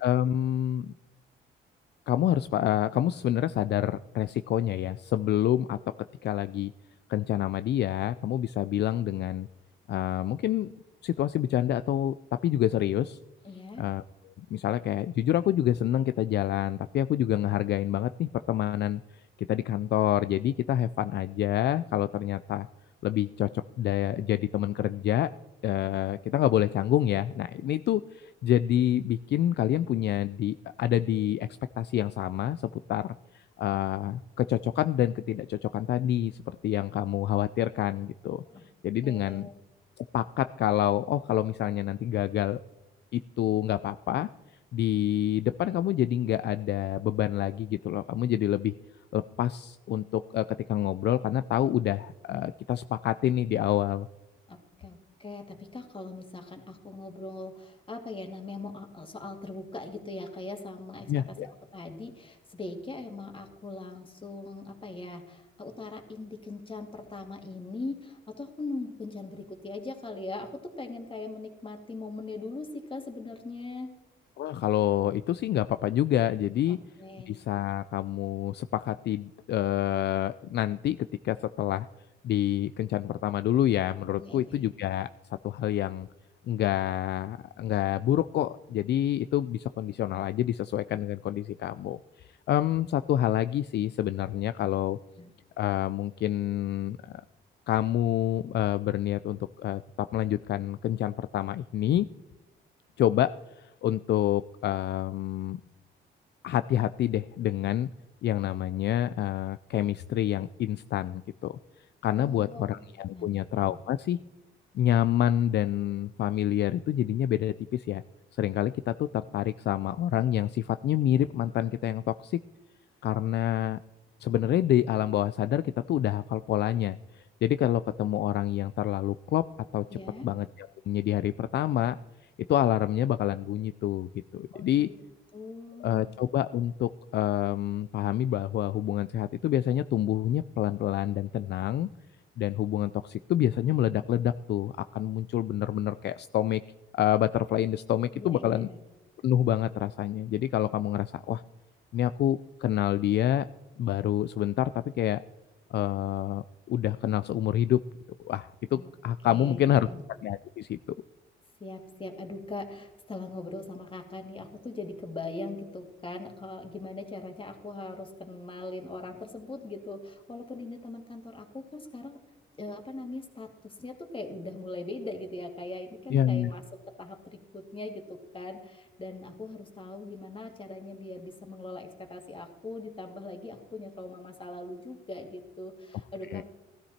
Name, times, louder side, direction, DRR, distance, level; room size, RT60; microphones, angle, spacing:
voice 1, 0.0-0.9 2.1-5.8 6.2-6.7 7.1-9.5 9.9-10.7 11.0-13.2 13.8-22.7 23.0-23.5 23.8-25.3 25.6-31.5 31.8-38.4 38.8-39.5 40.0-42.6 43.1-44.3 44.7-48.8 49.1-54.1 61.1-61.5 74.4-76.8 77.3-81.9 82.2-85.1 85.4-86.1 86.5-95.0 95.6-97.2 97.7-102.1 103.0-105.6 106.4-107.9 108.2-111.5 112.0-114.2 114.7-118.0 118.4-122.4 123.0-123.8 124.2-129.5 129.7-129.8 130.2-132.0 132.5-134.9 135.8-141.9 142.4-146.6 146.9-148.7 149.2-151.4 151.9-153.4 153.8-155.2 155.7-157.8 158.2-159.9 160.2-161.0 176.1-176.5 186.3-186.4, left 12 dB, 60° left, 12 dB, 0.4 m, -27 dB
voice 2, 13.4-13.8 38.4-38.6 39.0-39.5 54.5-73.9 76.7-77.4 84.1-84.7 94.6-94.8 95.2-95.3 112.2-113.8 129.9-130.3 134.5-135.0 135.3-136.1 148.1-148.8 158.7-158.9 159.2-160.0 161.6-172.2 172.6-186.4, left 2 dB, 25° left, 4 dB, 2.4 m, -41 dB
15.5 x 13.0 x 4.3 m, 0.99 s
cardioid pair, 90°, 20 cm